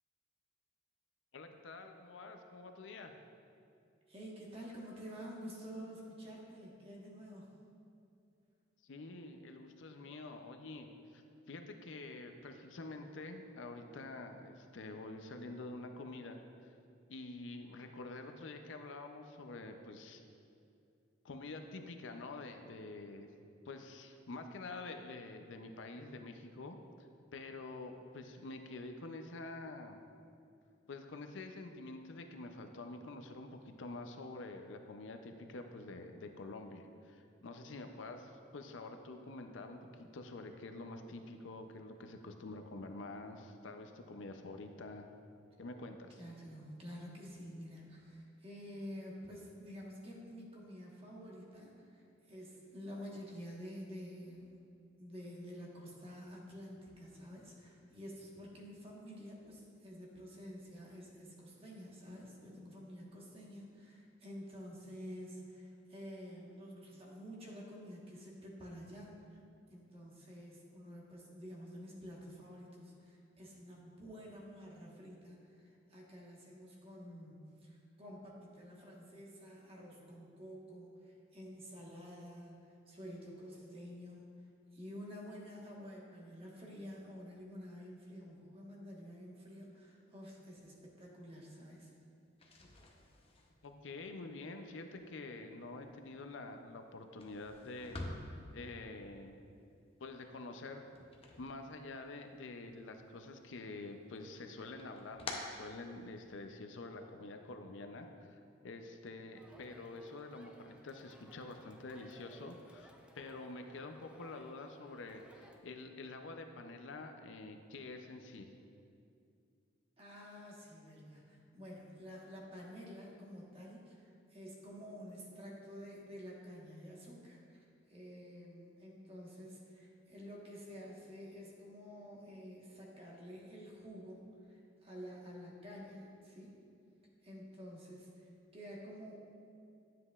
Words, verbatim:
Hola, ¿qué tal? ¿Cómo vas? ¿Cómo va tu día? Hey, ¿qué tal? ¿Cómo te va? Un gusto escucharte. ¿Qué hay de nuevo? Sí, el gusto es mío. Oye, fíjate que precisamente ahorita este, voy saliendo de una comida y recordé el otro día que hablábamos sobre, pues, comida típica, ¿no? De, de, pues, más que nada de, de, de mi país, de México, pero pues me quedé con esa, pues, con ese sentimiento de que me faltó a mí conocer un poquito más sobre la comida típica, pues, de, de Colombia. No sé si me puedas, pues ahora tú comentar un poquito sobre qué es lo más típico, qué es lo que se acostumbra a comer más, tal vez tu comida favorita. ¿Qué me cuentas? Claro, claro que sí. Mira, eh, pues digamos que mi comida favorita es la mayoría de, de, de, de la costa atlántica, ¿sabes? Y esto es porque mi familia, pues, es de procedencia, es, es costeña, ¿sabes? Yo tengo familia costeña. Entonces, eh, nos gusta mucho la comida que se prepara allá. Entonces, uno de, pues, digamos, de mis platos favoritos es una buena mojarra frita. Acá la hacemos con, con papita a la francesa, arroz con coco, ensalada, suerito costeño y una buena agua de panela fría o una limonada bien fría, un jugo de mandarina bien frío. Uf, es espectacular, ¿sabes? Ok, muy bien. Fíjate que no he tenido la, la oportunidad de, eh, pues de conocer más allá de, de las cosas que pues se suelen hablar o se suelen este, decir sobre la comida colombiana. Este, pero eso de la mojarrita se escucha bastante delicioso, pero me queda un poco la duda sobre el, el agua de panela, eh, ¿qué es en sí? Ah, sí, verdad. Bueno, la, la panela como tal es como un extracto de, de la caña de azúcar. Eh, entonces, eh, lo que se hace es como eh, sacarle el jugo a la, a la caña, ¿sí? Entonces, queda como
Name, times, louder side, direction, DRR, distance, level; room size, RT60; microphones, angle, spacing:
voice 1, 1.3-3.1 8.8-10.9 11.1-11.2 11.5-16.7 17.1-20.2 21.2-23.3 23.6-26.8 27.3-30.0 30.9-45.1 45.6-46.2 93.6-98.3 98.5-99.3 100.0-100.9 101.4-118.5, left 2 dB, 75° left, 6 dB, 0.5 m, -47 dB
voice 2, 4.1-7.5 46.2-54.5 55.0-69.4 69.7-84.3 84.7-91.9 120.0-136.5 137.2-139.2, equal, 30° right, -3 dB, 1.3 m, -50 dB
sound 1, 92.3-102.3 102.6-103.5 103.8-106.5, left 2 dB, 30° left, 0.7 m, -50 dB
Crowd, 109.4-115.6, equal, 5° right, 0.4 m, -60 dB
9.8 x 7.6 x 2.4 m, 2.5 s
head